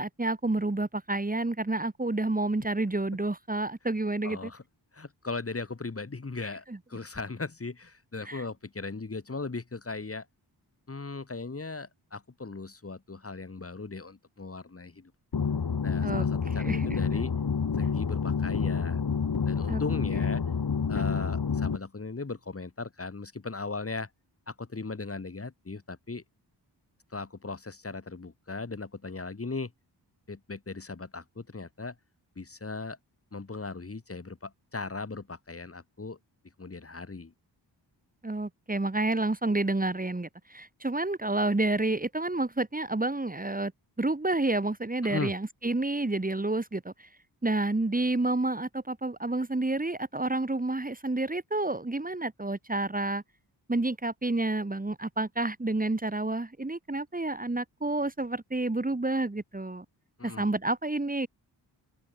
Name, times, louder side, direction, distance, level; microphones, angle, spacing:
voice 1, 0.0-4.5 6.7-6.8 8.3-8.4 16.0-17.0 19.7-19.8 21.1-21.3 38.2-43.7 44.0-47.1 47.4-53.2 53.7-59.9 60.2-61.3, right 2 dB, 20° right, 3.6 m, -29 dB
voice 2, 4.2-4.6 4.9-10.3 10.9-15.1 15.8-17.3 17.8-19.0 19.4-20.4 20.9-24.1 24.5-26.2 27.1-29.7 30.3-32.0 32.4-33.0 33.3-36.2 36.6-37.3 45.0-45.3 60.2-60.5, left 3 dB, 30° left, 4.3 m, -38 dB
sound 1, 15.3-21.8, left 6 dB, 60° left, 5.3 m, -28 dB
wide cardioid pair, 100°, 42 cm